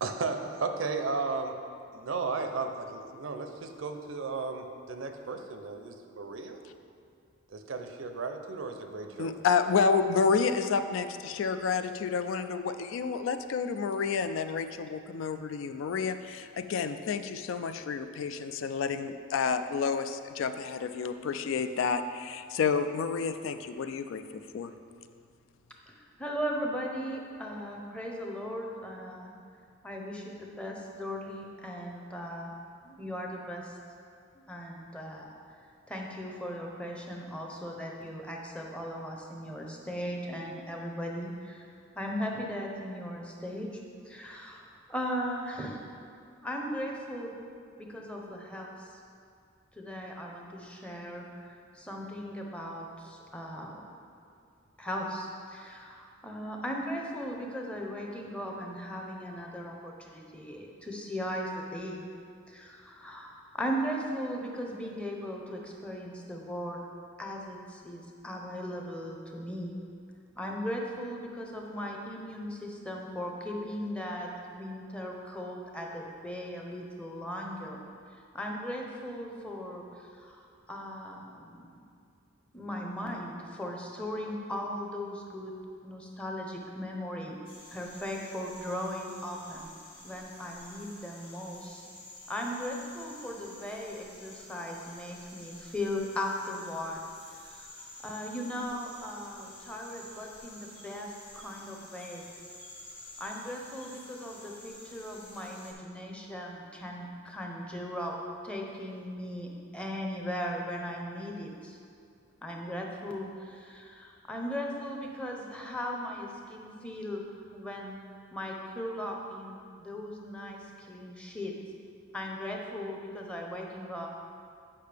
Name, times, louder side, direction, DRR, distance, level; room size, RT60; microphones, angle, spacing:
voice 1, 0.0-1.6 1.9-6.6 7.5-9.3, right 4 dB, 75° right, 6 dB, 0.5 m, -34 dB
voice 2, 9.2-24.2 24.5-24.7, left 5 dB, 70° left, 10 dB, 0.3 m, -29 dB
voice 3, 25.9-29.3 29.8-32.5 32.8-33.7 34.3-35.3 35.9-41.7 41.9-46.0 46.4-47.3 47.8-49.0 49.8-51.2 51.7-53.8 54.8-62.1 62.5-66.8 67.2-69.8 70.4-77.8 78.3-80.4 80.7-81.8 82.5-85.5 85.8-87.4 87.7-89.7 90.0-91.9 92.3-97.0 97.3-102.3 103.2-108.2 108.4-109.5 109.7-111.8 112.4-117.2 117.5-118.0 118.3-121.5 122.1-124.1, equal, 5° left, -1 dB, 0.7 m, -38 dB
sound 1, 87.5-105.7, left 2 dB, 25° left, 1.2 m, -50 dB
8.4 x 5.5 x 3.4 m, 2.4 s
head